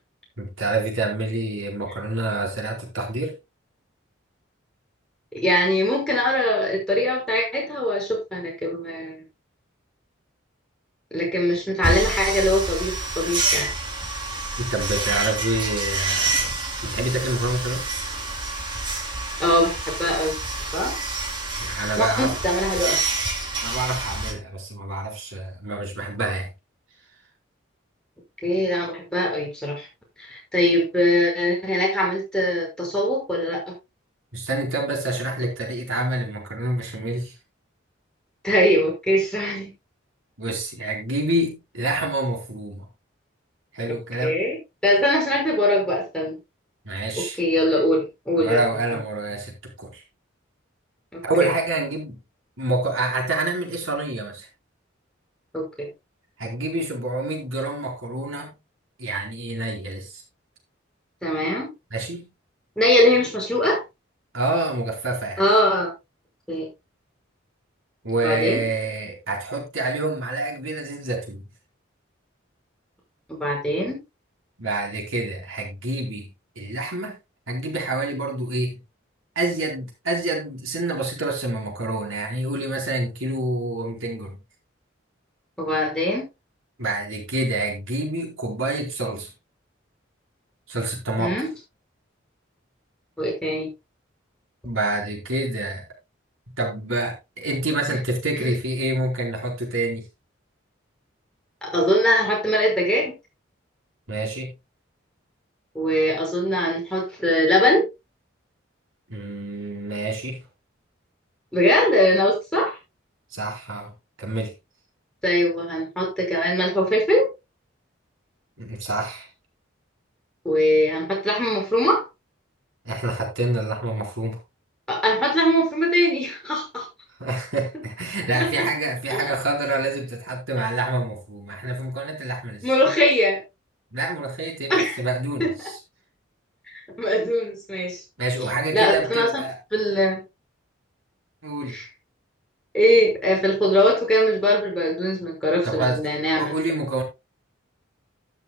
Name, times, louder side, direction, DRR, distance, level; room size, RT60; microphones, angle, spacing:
voice 1, 0.4-3.3 14.6-16.6 16.8-17.9 21.6-22.3 23.6-26.5 34.3-37.3 40.4-42.9 43.7-44.4 46.8-47.4 48.4-50.0 51.2-52.2 52.6-54.5 56.4-58.5 59.0-60.2 61.9-62.3 64.3-65.4 68.0-71.4 74.6-76.3 76.6-77.1 77.5-78.8 79.4-84.4 86.8-89.3 90.7-91.3 94.6-95.8 96.6-100.0 104.1-104.5 109.1-110.4 113.3-113.9 114.2-114.5 118.6-119.3 122.8-124.4 127.2-132.7 133.9-135.8 138.2-139.5 141.4-141.8 145.6-146.0 146.3-147.0, right 2 dB, 90° right, 0 dB, 4.4 m, -27 dB
voice 2, 5.3-9.2 11.1-13.7 19.4-20.3 20.7-20.9 22.0-23.0 28.4-29.9 30.2-33.6 38.4-39.7 40.8-40.9 44.2-44.6 44.8-46.3 47.4-48.6 51.1-51.5 55.5-55.9 61.2-61.7 62.8-63.8 65.4-65.9 66.5-66.7 68.2-68.6 73.3-73.9 85.6-86.3 91.2-91.5 93.2-93.7 98.4-98.5 101.6-103.1 105.7-107.8 111.5-112.8 115.2-117.3 120.4-122.0 124.9-126.9 128.3-128.7 129.1-129.3 132.6-133.4 134.7-135.0 135.4-135.6 137.0-138.0 138.7-139.4 139.7-140.2 141.7-141.9 142.7-146.5, equal, 5° left, -2 dB, 5.9 m, -21 dB
sound 1, 11.8-24.3, right 3 dB, 25° right, 2.3 m, -27 dB
12.5 x 11.0 x 2.3 m, 0.23 s
head